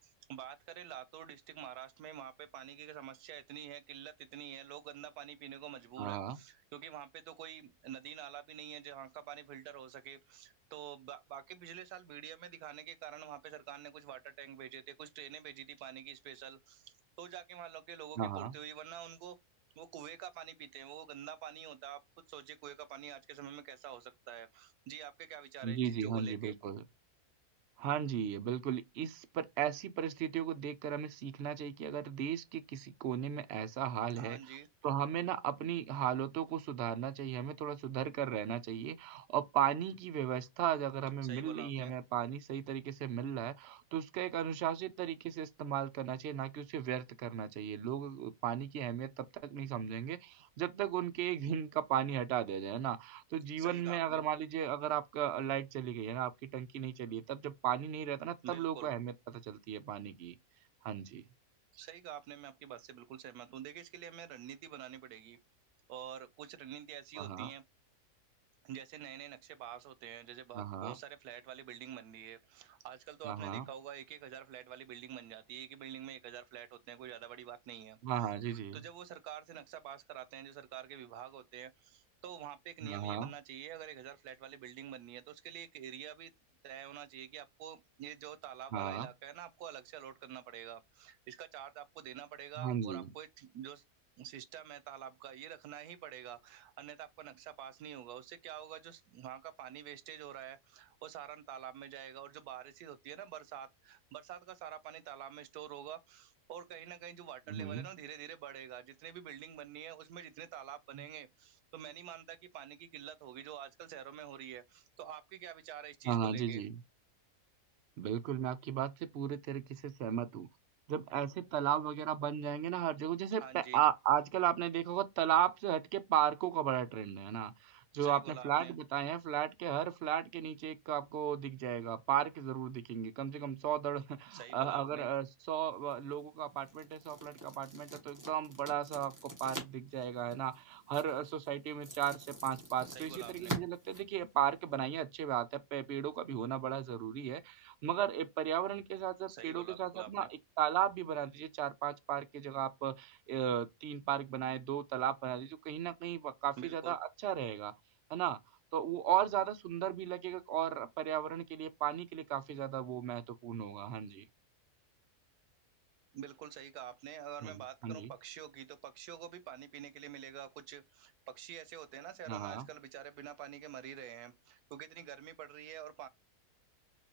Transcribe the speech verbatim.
बात करें लातूर डिस्ट्रिक्ट महाराष्ट्र में, वहाँ पे पानी की समस्या इतनी है, किल्लत इतनी है, लोग गंदा पानी पीने को मजबूर हैं, हाँ। क्योंकि वहाँ पे तो कोई नदी नाला भी नहीं है जहाँ का पानी फिल्टर हो सके। तो बा, बाकी पिछले साल मीडिया में दिखाने के कारण वहाँ पे सरकार ने कुछ वाटर टैंक भेजे थे, कुछ ट्रेनें भेजी थी पानी की स्पेशल, तो जाके वहाँ लोग के लोगों की पूर्ति हुई, वरना उनको वो कुएं का पानी पीते हैं, वो गंदा पानी होता है। आप खुद सोचिए कुएं का पानी आज के समय में कैसा हो सकता है। जी, आपके क्या विचार है जी, जी, हाँ जी, बिल्कुल। हाँ जी, बिल्कुल, इस पर ऐसी परिस्थितियों को देखकर हमें सीखना चाहिए कि अगर देश के किसी कोने में ऐसा हाल है, हाँ तो हमें ना अपनी हालतों को सुधारना चाहिए, हमें थोड़ा सुधर कर रहना चाहिए और पानी की व्यवस्था अगर हमें मिल रही है, हमें पानी सही तरीके से मिल रहा है, तो उसका एक अनुशासित तरीके से इस्तेमाल करना चाहिए, ना कि उसे व्यर्थ करना चाहिए। लोग पानी की अहमियत तब तक नहीं समझेंगे, जब तक उनके एक दिन का पानी हटा दिया जाए, है ना? तो जीवन में अगर मान लीजिए अगर आपका लाइट चली गई है ना, आपकी टंकी नहीं चली है, तब जब पानी नहीं रहता ना, तब लोगों को अहमियत पता चलती है पानी की। हाँ जी। सही कहा आपने, मैं आपकी बात से बिल्कुल सहमत हूँ। देखिए, इसके लिए हमें रणनीति बनानी पड़ेगी और कुछ रणनीति ऐसी हाँ, होती हैं, जैसे नए-नए नक्शे पास होते हैं, जैसे हाँ, हाँ। बहुत सारे फ्लैट वाली बिल्डिंग बन रही है। आजकल तो हाँ, आपने हाँ। देखा होगा एक एक हज़ार फ्लैट वाली बिल्डिंग बन जाती है, एक ही बिल्डिंग में एक हज़ार फ्लैट होते हैं, कोई ज़्यादा बड़ी बात नहीं है। हाँ, हाँ, जी, जी। तो जब वो सरकार से नक्शा पास कराते हैं, जो सरकार के विभाग होते हैं, तो वहाँ पे एक नियम ये बनना चाहिए, अगर एक हज़ार फ्लैट वाली बिल्डिंग बननी है, तो उसके लिए एक एरिया भी तय होना चाहिए कि आपको ये जो तालाब वाला इलाका है ना, आपको अलग से अलॉट करना पड़ेगा। इसका चार्ज आपको देना पड़ेगा हाँ और आपको एक जो सिस्टम है तालाब का, ये रखना ही पड़ेगा, अन्यथा आपका नक्शा पास नहीं होगा। उससे क्या होगा, जो वहाँ का पानी वेस्टेज हो रहा है, वो सारा तालाब में जाएगा और जो बारिश होती है ना, बरसात, बरसात का सारा पानी तालाब में स्टोर होगा और कहीं न कहीं जो वाटर लेवल है ना, धीरे-धीरे बढ़ेगा। जितनी भी बिल्डिंग बननी है, उसमें जितने तालाब बनेंगे, तो मैं नहीं मानता कि पानी की किल्लत होगी, जो आजकल शहरों में हो रही है। तो आपके क्या विचार है इस चीज़ को लेके? जी, जी। बिल्कुल, मैं आपकी बात से पूरे तरीके से सहमत हूँ। जब ऐसे तालाब वगैरह बन जाएँगे ना हर जगह, जैसे हाँ आ आजकल आपने देखा होगा तालाब से हट के पार्कों का बड़ा ट्रेंड है ना? जो आपने फ्लैट बताए हैं, फ्लैट के हर फ्लैट के नीचे एक आपको दिख जाएगा, पार्क ज़रूर दिखेंगे, कम से कम सौ दड़ अ, अगर सौ लोगों का अपार्टमेंट है, सौ फ्लैट का अपार्टमेंट है, तो एकदम बड़ा-सा आपको पार्क दिख जाएगा, है ना? हर सोसाइटी में चार से पाँच पार्क, तो इसी तरीके से मुझे लगता है, देखिए पार्क बनाइए, अच्छी बात है, पे पेड़ों का भी होना बड़ा ज़रूरी है, मगर ए पर्यावरण के साथ-साथ, पेड़ों के साथ-साथ ना एक तालाब भी बना दीजिए, चार पाँच पार्क की जगह आप अ, तीन पार्क बनाएँ, दो तालाब बना दीजिए, तो कहीं न कहीं व काफ़ी ज़्यादा अच्छा रहेगा, है ना? तो वो और ज़्यादा सुंदर भी लगेगा और पर्यावरण के लिए, पानी के लिए काफ़ी ज़्यादा वो महत्वपूर्ण होगा। हाँ जी। बिल्कुल सही कहा आपने। अगर मैं बात करूँ पक्षियों की, तो पक्षियों को भी पानी पीने के लिए मिलेगा। कुछ पक्षी ऐसे होते हैं ना शहरों में आजकल, बेचारे बिना पानी के मर ही रहे हैं, क्योंकि इतनी गर्मी पड़ रही है और पा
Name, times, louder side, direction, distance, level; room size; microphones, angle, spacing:
voice 1, 0.3-19.4 19.8-22.0 22.3-26.5 34.2-34.7 41.2-41.9 53.6-54.2 58.4-58.9 61.7-65.4 65.9-67.6 68.6-78.0 78.5-86.3 86.6-93.8 94.2-116.6 123.3-123.8 127.9-128.7 134.3-135.1 142.9-143.5 149.3-150.3 156.6-156.9 166.1-176.1, right 10 dB, 90° right, 1.1 m, -48 dB
voice 2, 6.0-6.4 18.2-18.5 25.6-26.8 27.8-34.4 34.8-60.3 60.8-61.2 67.2-67.5 70.5-71.0 73.2-73.6 78.0-78.8 82.8-83.3 88.7-89.1 92.6-93.1 107.5-107.9 116.1-116.7 118.0-120.5 120.9-157.7 158.1-158.4 158.7-164.2 167.4-167.6 167.8-168.1 172.3-172.7, right 10 dB, 65° right, 0.6 m, -35 dB
Pages Flipping, 135.7-144.8, right 2 dB, 15° right, 0.7 m, -47 dB
4.5 x 2.4 x 2.8 m
omnidirectional pair, 1.6 m